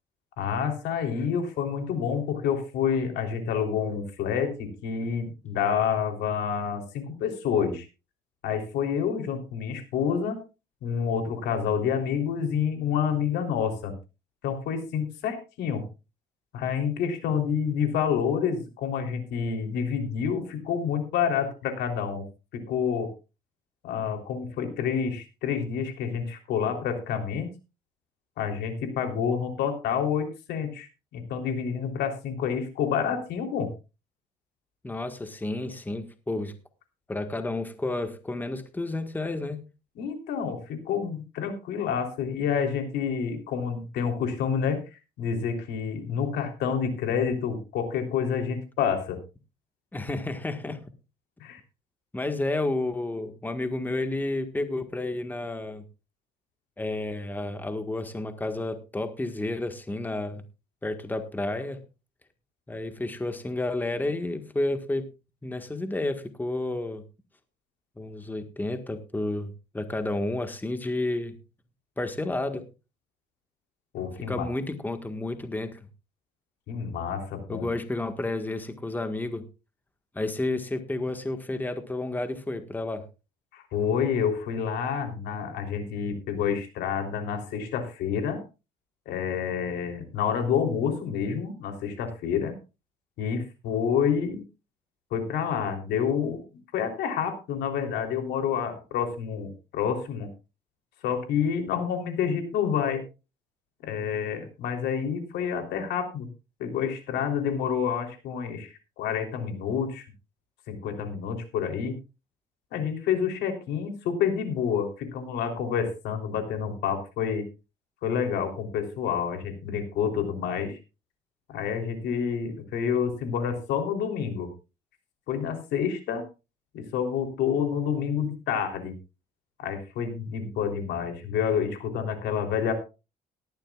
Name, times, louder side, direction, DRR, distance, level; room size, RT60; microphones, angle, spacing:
voice 1, 0.4-7.9 8.4-10.4 10.8-13.9 14.4-15.8 16.5-22.2 22.5-23.1 23.8-27.5 28.4-33.7 40.0-49.2 51.4-51.6 73.9-74.5 76.7-77.7 83.5-88.4 89.1-92.5 93.2-94.4 95.1-96.4 96.7-100.3 101.0-103.0 103.8-106.3 106.6-110.1 110.7-112.0 112.7-117.4 118.0-120.8 121.5-124.5 125.3-126.2 126.7-128.9 129.6-132.7, left 7 dB, 80° left, 4 dB, 3.5 m, -28 dB
voice 2, 34.8-36.5 37.1-39.6 49.9-50.8 52.1-55.8 56.8-60.4 60.8-61.8 62.7-65.1 65.4-67.0 68.0-71.4 72.0-72.6 74.3-75.8 77.5-79.4 80.1-83.0, left 2 dB, 10° left, 7 dB, 1.6 m, -31 dB
18.0 x 13.0 x 2.4 m, 0.30 s
cardioid pair, 110°, 17 cm